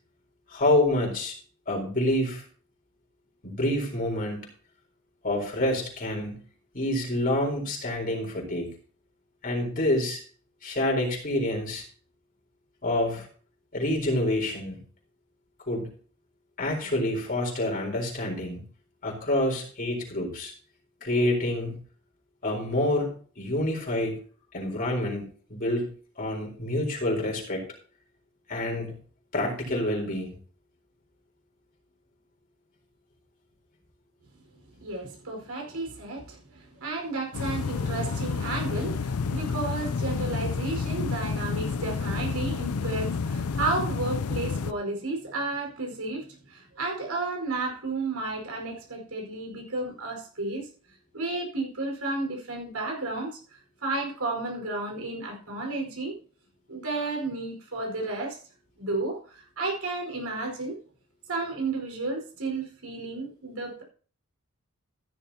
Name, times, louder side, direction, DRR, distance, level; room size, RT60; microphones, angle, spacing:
voice 1, 0.5-1.3 1.7-2.4 3.4-4.5 5.2-6.4 6.7-8.7 9.4-10.2 10.6-11.8 12.8-13.3 13.7-14.8 15.7-15.9 16.6-18.6 19.0-20.5 21.0-21.8 22.4-24.2 24.5-25.9 26.2-27.7 28.5-29.0 29.3-30.3, left 1 dB, 40° left, 0 dB, 4.1 m, -27 dB
voice 2, 34.8-50.7 51.1-53.4 53.8-56.1 56.7-58.4 58.8-60.8 61.3-63.8, right 3 dB, 80° right, 1 dB, 4.8 m, -32 dB
sound 1, 37.3-44.7, left 5 dB, 85° left, 0.5 m, -30 dB
14.0 x 11.0 x 2.9 m, 0.41 s
head